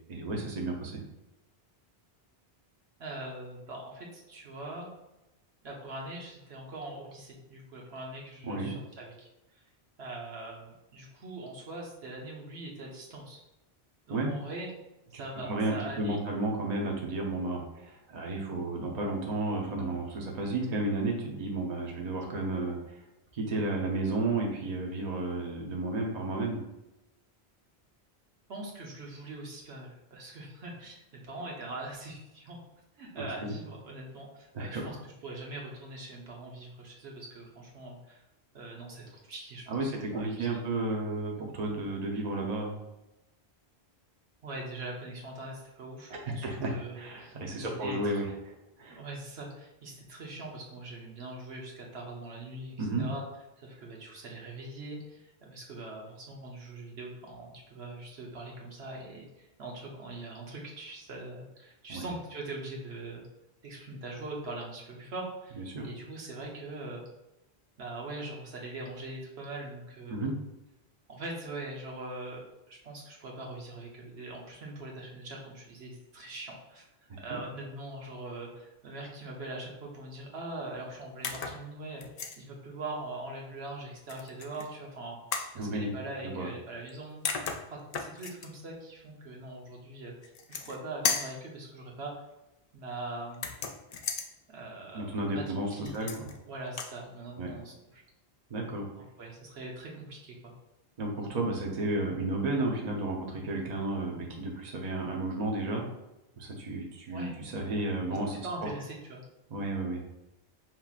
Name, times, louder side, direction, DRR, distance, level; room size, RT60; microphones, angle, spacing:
voice 1, 0.1-1.0 8.4-8.7 14.1-14.3 15.1-15.2 15.5-23.0 23.3-26.6 33.2-33.5 34.5-34.9 39.7-42.7 46.1-49.0 52.8-53.1 61.9-62.1 65.6-65.9 70.1-70.3 77.3-77.4 85.5-85.9 86.2-86.5 94.9-95.7 95.9-96.3 97.4-97.5 98.5-98.9 101.0-105.8 106.4-108.7 109.5-110.0, right 2 dB, 45° right, 0 dB, 0.8 m, -32 dB
voice 2, 3.0-4.9 5.6-9.3 10.0-13.4 14.1-14.7 15.1-16.2 28.5-32.6 33.0-38.2 38.5-40.6 44.4-48.2 48.9-53.2 53.6-63.2 63.6-67.0 67.8-70.3 71.1-72.4 72.7-76.9 77.2-82.0 82.4-85.2 85.5-87.4 87.7-90.1 90.5-92.1 92.7-93.5 94.5-95.4 95.7-96.1 96.5-98.0 99.2-100.5 107.1-107.3 108.1-108.2 108.4-109.2, right 2 dB, 90° right, -1 dB, 1.2 m, -42 dB
sound 1, 81.2-81.6 82.0-82.4 84.1-84.7 85.3-85.5 86.9-87.0 87.2-88.5 90.2-90.8 91.0-91.4 93.3-94.3 95.8-96.4 96.7-96.9, left 5 dB, 55° left, 0.4 m, -34 dB
5.5 x 3.0 x 2.4 m, 0.92 s
omnidirectional pair, 1.1 m